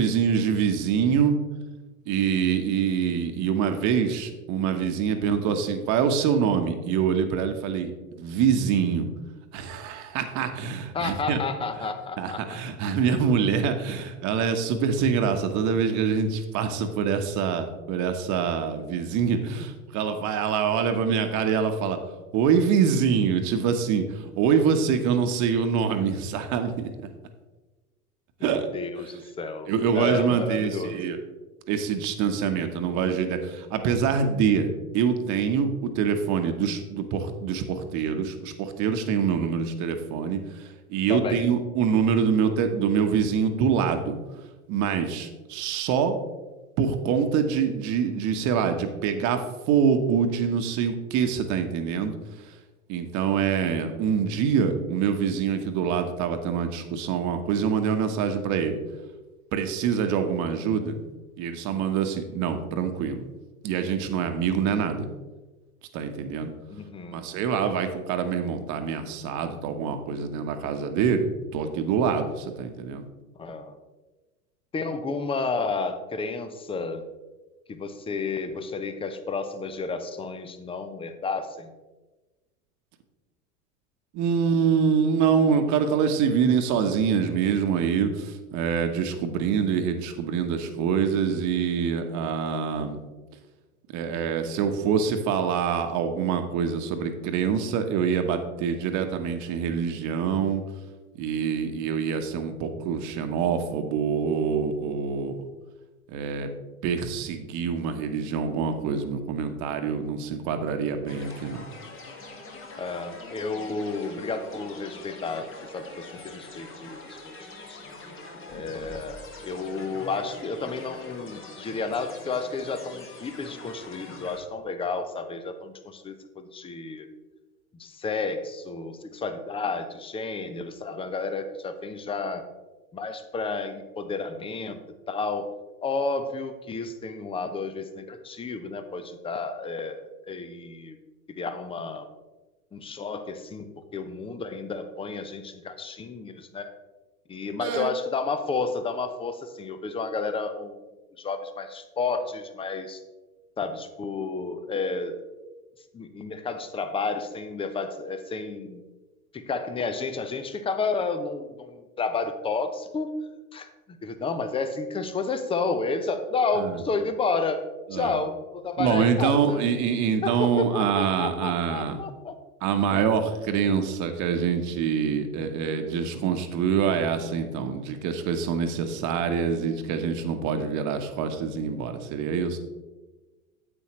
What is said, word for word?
vizinhos de vizinho e, e, e uma vez uma vizinha perguntou assim, qual é o seu nome? E eu olhei para ela e falei, vizinho. A minha mulher, ela é super sem graça. Toda vez que a gente passa por essa, por essa vizinha, ela, vai, ela olha pra minha cara e ela fala, oi vizinho, tipo assim, oi você que eu não sei o nome, sabe? Meu Deus do céu. Eu, eu gosto de manter esse, esse distanciamento, eu não gosto de... Apesar de eu tenho o telefone dos, do, dos porteiros, os porteiros têm o meu número de telefone e eu Também. tenho o número do meu, do meu vizinho do lado, mas só por conta de, de, de, sei lá, de pegar fogo, de não sei o que, você tá entendendo? Então, é, um dia, o meu vizinho aqui do lado estava tendo uma discussão, alguma coisa, e eu mandei uma mensagem para ele, precisa de alguma ajuda? E ele só mandou assim, não, tranquilo. E a gente não é amigo, não é nada. Tu tá entendendo? Uhum. Mas sei lá, vai que o cara, meu irmão, tá ameaçado, tá alguma coisa dentro da casa dele, tô aqui do lado, você tá entendendo? Ah. Tem alguma crença que você gostaria que as próximas gerações não herdassem? Hum, não, eu quero que elas se virem sozinhas mesmo aí, é, descobrindo e redescobrindo as coisas e ah, é, se eu fosse falar alguma coisa sobre crença, eu ia bater diretamente em religião e, e eu ia ser um pouco xenófobo ou, ou é, perseguir uma religião, alguma coisa. Meu comentário não se enquadraria bem aqui, não. Uh, eu, obrigado por respeitar, você sabe que eu sempre respeito. É, eu acho que eu também não diria nada, porque eu acho que eles já estão hiper desconstruídos. Eu acho tão legal, sabe? Eles já estão desconstruídos essa coisa de, de sexo, sexualidade, gênero, sabe? Uma galera que já vem já mais para empoderamento e tal. Óbvio que isso tem um lado às vezes negativo, né? Pode dar é, e criar uma um choque, assim, porque o mundo ainda põe a gente em caixinhas, né? E, mas eu acho que dá uma força, dá uma força, assim. Eu vejo uma galera, um, jovens mais fortes, mais, sabe, tipo, é, em mercado de trabalho, sem levar, é, sem ficar que nem a gente. A gente ficava num, num trabalho tóxico. Não, mas é assim que as coisas são. Eles, não, estou indo embora. Tchau. Vou trabalhar. Bom, então, e, então a... a... A maior crença que a gente é, é, desconstruiu é essa, então, de que as coisas são necessárias e de que a gente não pode virar as costas e ir embora. Seria isso?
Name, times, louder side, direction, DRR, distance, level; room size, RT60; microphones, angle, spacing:
voice 1, 0.0-1.4 2.1-9.1 9.5-11.4 12.2-22.0 22.3-26.9 28.4-28.7 29.7-31.2 31.7-34.7 34.9-40.6 40.9-44.2 44.7-46.2 46.8-52.1 52.9-58.8 59.5-61.0 61.4-63.2 63.6-65.1 65.9-66.5 67.1-73.0 84.1-93.0 93.9-100.6 101.2-105.4 106.1-106.5 106.8-111.7 147.6-147.9 166.6-166.8 167.9-168.2 168.8-172.0 172.6-182.6, right 7 dB, 40° right, 7 dB, 1.2 m, -25 dB
voice 2, 5.2-5.6 10.9-12.6 28.4-31.2 41.1-41.4 66.7-67.2 73.4-73.7 74.7-77.0 77.7-81.7 112.8-117.8 118.5-127.1 127.7-132.4 132.9-134.8 135.1-135.5 135.8-141.0 141.3-142.1 142.7-146.7 147.3-150.8 151.2-153.0 153.6-155.2 155.9-158.8 159.3-163.1 163.5-167.6 167.9-169.6 170.2-172.4, left 4 dB, 15° left, 10 dB, 0.7 m, -31 dB
sound 1, 111.1-124.4, left 2 dB, 30° left, 1.7 m, -43 dB
9.7 x 8.2 x 3.1 m, 1.2 s
hypercardioid pair, 90°, 43 cm